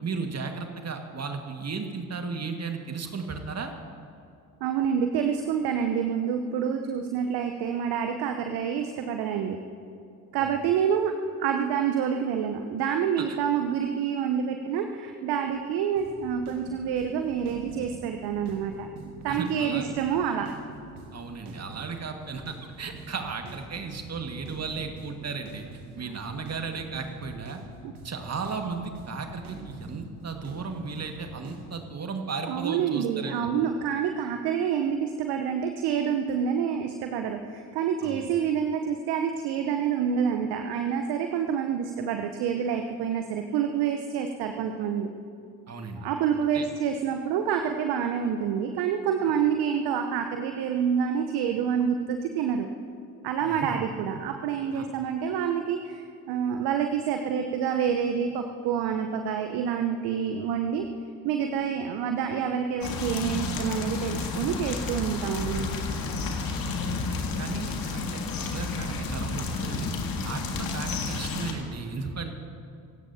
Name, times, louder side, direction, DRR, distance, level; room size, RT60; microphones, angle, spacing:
voice 1, 0.0-3.7 10.4-10.5 13.2-13.4 19.3-20.0 21.1-25.7 26.0-27.6 28.0-33.5 38.0-38.2 45.7-46.1 46.5-46.7 53.4-53.8 54.7-54.9 66.4-69.9 70.2-72.3, right 4 dB, 35° right, 5 dB, 1.9 m, -35 dB
voice 2, 4.6-9.6 10.3-18.9 19.2-20.5 27.8-27.9 32.5-45.1 46.0-52.7 53.2-60.9 61.2-65.7, right 7 dB, 60° right, 6 dB, 1.0 m, -27 dB
sound 1, 16.0-31.9, right 3 dB, 80° right, 1.8 m, -45 dB
sound 2, 62.8-71.5, left 4 dB, 50° left, 2.2 m, -31 dB
27.0 x 16.5 x 2.9 m, 2.6 s
figure-of-eight pair, 50°, 44 cm